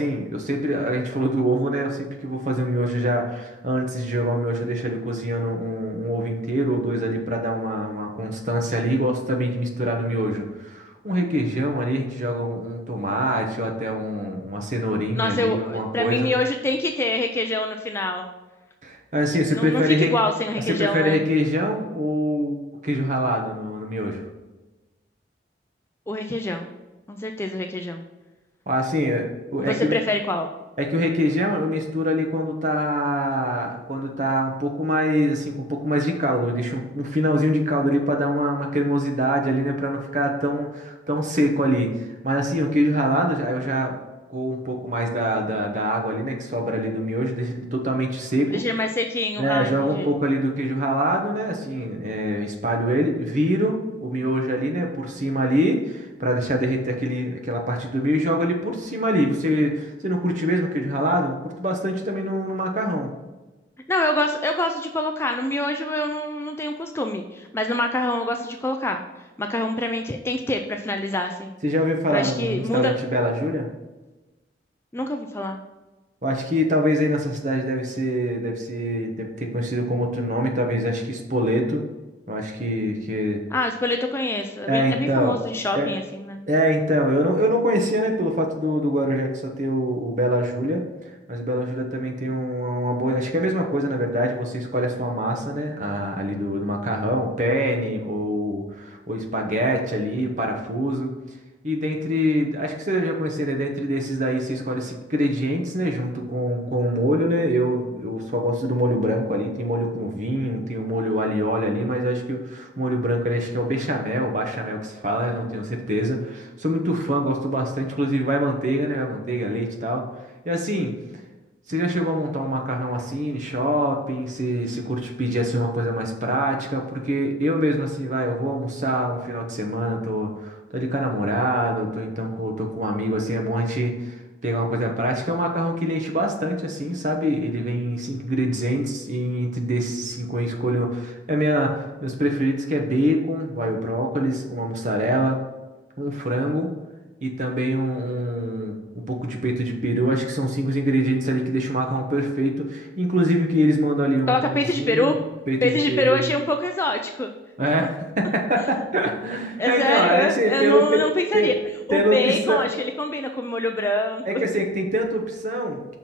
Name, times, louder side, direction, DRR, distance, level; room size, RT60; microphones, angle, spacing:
voice 1, 0.0-16.3 18.8-20.1 20.7-24.3 28.7-30.0 30.8-43.9 44.3-48.6 49.4-63.1 71.6-73.7 76.2-81.8 82.3-83.4 84.7-85.4 85.7-86.0 86.5-90.8 91.3-101.1 101.6-120.0 120.4-120.9 121.7-134.2 134.4-145.4 146.0-146.7 147.2-155.2 155.5-156.3 157.6-161.1 161.3-161.5 161.9-162.7 164.2-166.0, equal, 45° right, 3 dB, 1.0 m, -24 dB
voice 2, 15.1-18.3 19.5-21.2 26.1-26.7 27.1-28.0 29.6-30.5 48.5-50.1 63.9-69.0 69.4-71.6 72.1-72.9 74.9-75.6 83.5-86.4 154.3-155.2 155.6-157.3 157.8-157.9 159.6-161.5 161.9-164.4, left 1 dB, 15° left, 4 dB, 0.4 m, -25 dB
5.9 x 4.5 x 5.3 m, 1.1 s
head